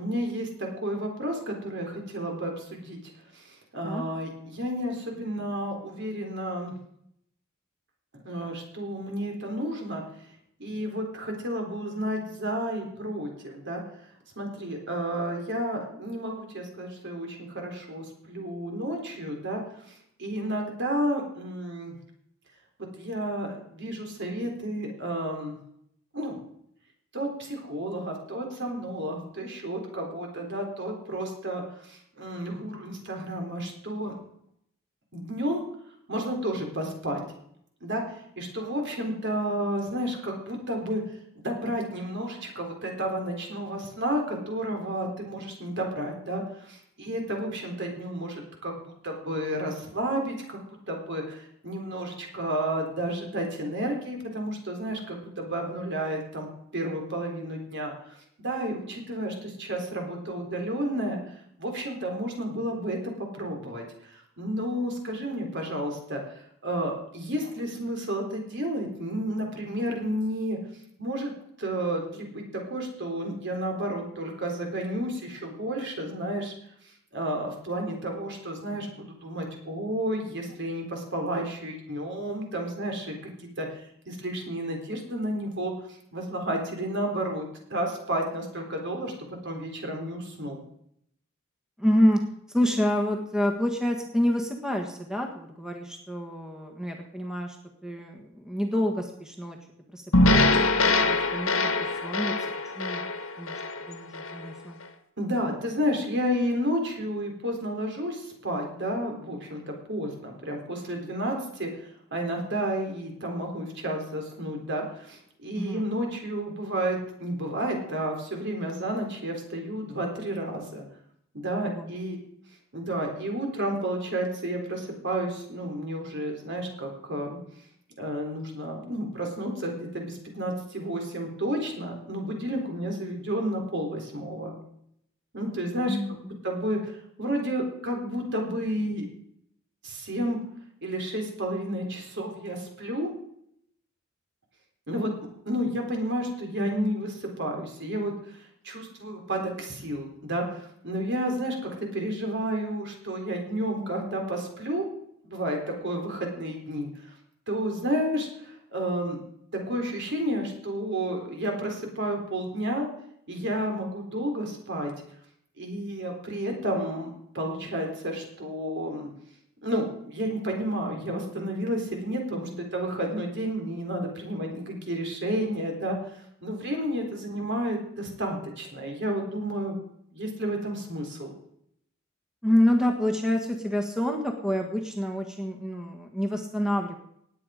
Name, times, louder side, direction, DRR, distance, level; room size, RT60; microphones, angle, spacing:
voice 1, 0.0-3.0 3.3-6.8 8.3-10.0 10.6-13.8 14.4-19.6 19.9-22.0 22.8-25.6 26.1-26.4 27.1-34.2 35.1-35.6 36.1-37.2 37.8-41.0 41.4-50.6 50.9-56.5 56.7-57.9 58.4-70.6 71.0-71.3 71.6-76.5 77.1-89.1 89.4-90.6 105.2-120.8 121.3-122.2 122.7-127.4 128.0-134.6 135.3-136.0 136.4-139.1 139.8-140.4 140.8-143.1 144.9-145.1 145.5-154.9 155.3-157.2 157.5-159.2 159.7-162.9 163.3-164.9 165.6-169.1 169.6-179.8 180.1-181.3, right 1 dB, 60° right, 2 dB, 3.8 m, -31 dB
voice 2, 91.8-92.2 92.5-97.6 97.8-99.6 99.9-101.7 102.0-102.3 102.7-103.0 103.4-104.8 115.6-115.9 121.6-121.9 135.9-136.4 146.6-147.0 172.5-172.6 182.4-186.9, equal, 5° right, 3 dB, 1.5 m, -28 dB
sound 1, 100.1-104.4, left 2 dB, 85° left, 1.7 m, -23 dB
18.5 x 9.0 x 5.0 m, 0.71 s
head